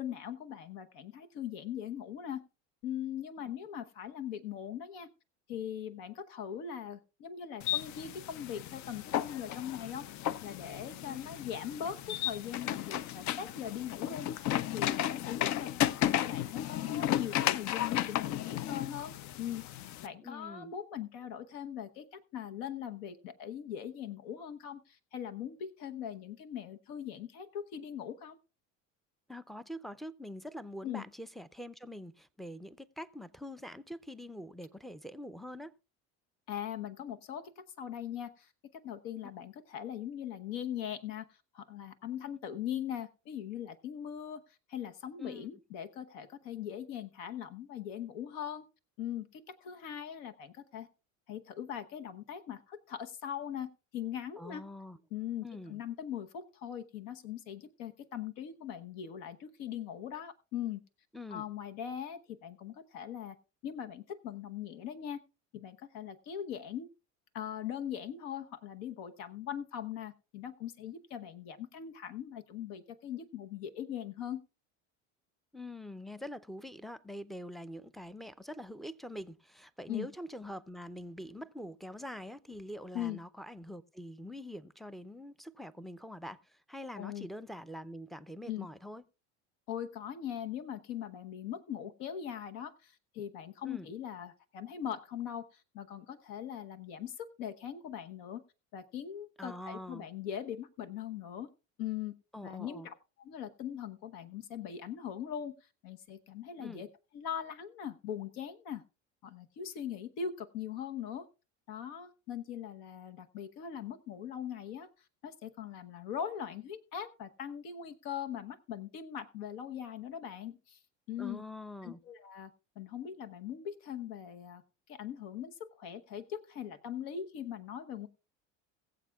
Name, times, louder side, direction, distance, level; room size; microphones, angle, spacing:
voice 1, 0.0-2.4 2.8-5.1 5.5-14.3 14.7-19.6 20.0-28.4 30.8-31.0 36.5-48.7 49.0-50.9 51.3-54.6 55.1-60.8 61.3-63.4 63.6-65.2 65.5-66.9 67.3-74.4 79.9-80.1 82.9-83.2 87.0-87.3 88.5-88.7 89.7-98.4 98.7-101.5 101.8-102.1 102.4-105.6 105.8-106.9 107.1-108.8 109.2-111.3 111.7-114.9 115.2-120.8 121.1-121.4 121.8-122.5 122.8-124.6 124.9-128.1, left 9 dB, 70° left, 1.1 m, -41 dB
sound 1, 7.6-20.1, left 12 dB, 50° left, 0.5 m, -34 dB
voice 2, 11.1-11.4 20.2-20.7 29.3-35.7 45.2-45.5 54.4-55.0 55.4-55.8 61.1-61.4 75.5-89.0 93.6-93.9 99.4-100.1 102.3-102.9 106.6-106.8 121.2-122.0, left 1 dB, ahead, 0.5 m, -45 dB
22.0 x 7.5 x 2.3 m
supercardioid pair, 105°, 36 cm